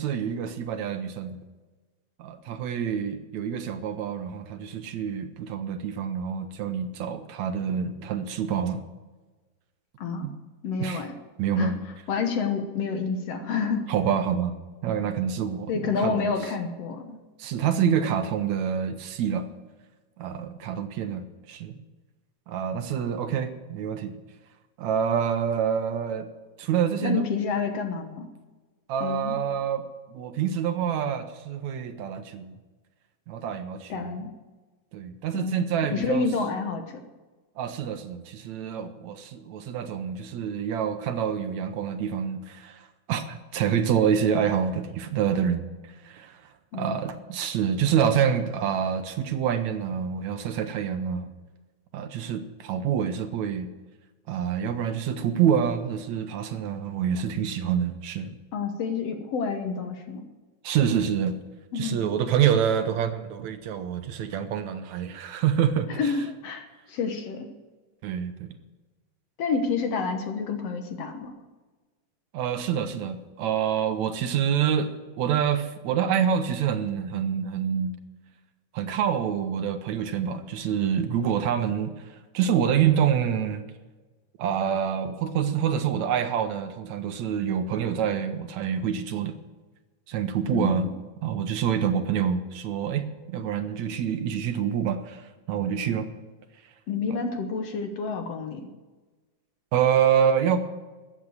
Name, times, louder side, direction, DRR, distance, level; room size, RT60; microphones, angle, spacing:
voice 1, 0.0-1.4 2.2-8.8 10.2-10.3 10.8-11.0 11.4-11.7 13.9-14.5 14.8-16.3 17.4-19.5 20.2-21.8 22.5-24.2 24.8-26.3 26.6-27.3 28.9-32.5 33.3-34.2 34.9-36.3 37.6-51.3 51.9-53.7 54.3-58.3 60.6-61.4 61.8-66.1 68.0-68.5 72.3-78.0 78.7-83.7 84.4-89.4 90.1-90.9 91.2-96.1 97.1-97.2 99.7-100.6, right 8 dB, 70° right, 9 dB, 2.2 m, -27 dB
voice 2, 10.0-10.3 10.6-11.1 11.6-11.8 12.1-13.9 15.7-17.2 27.0-28.3 29.0-29.4 33.9-34.3 35.3-37.0 46.7-47.1 58.5-60.3 61.7-62.0 65.9-67.5 69.4-71.3 90.5-90.9 96.9-98.7, left 5 dB, 60° left, 6 dB, 2.1 m, -29 dB
14.5 x 9.0 x 7.9 m, 1.2 s
omnidirectional pair, 3.5 m